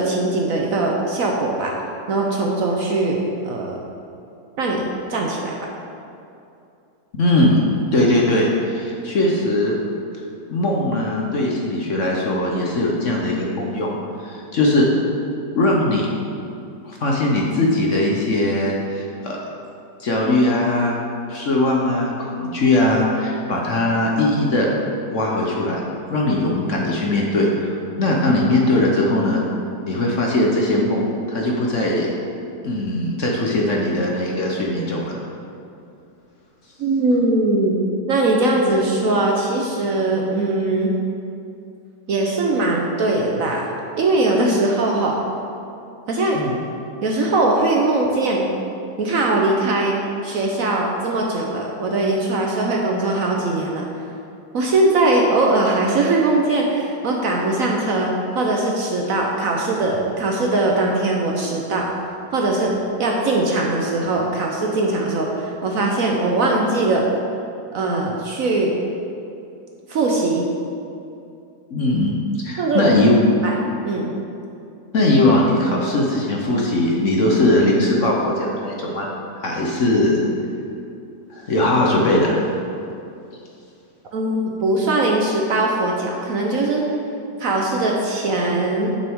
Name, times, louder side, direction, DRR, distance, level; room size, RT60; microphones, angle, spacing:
voice 1, 0.0-1.7 2.1-3.8 4.6-5.5 36.8-37.8 38.1-40.9 42.1-43.7 44.0-45.2 46.1-46.4 47.0-48.5 49.0-50.0 50.2-53.9 54.5-61.9 62.3-67.0 67.7-68.7 69.9-70.5 72.6-72.8 73.4-73.5 73.8-74.1 84.1-86.8 87.4-88.9, right 2 dB, 60° right, -1 dB, 1.0 m, -20 dB
voice 2, 7.2-7.6 7.9-9.8 10.5-13.9 14.2-14.9 15.5-16.1 16.8-19.4 20.0-21.0 21.3-24.7 25.1-25.8 26.1-29.4 29.8-32.1 32.6-35.1 46.3-46.6 71.7-72.1 72.4-73.2 74.9-79.1 79.4-80.2 81.3-82.4, left 1 dB, 50° left, -2 dB, 1.0 m, -20 dB
9.0 x 6.9 x 3.6 m, 2.6 s
omnidirectional pair, 1.9 m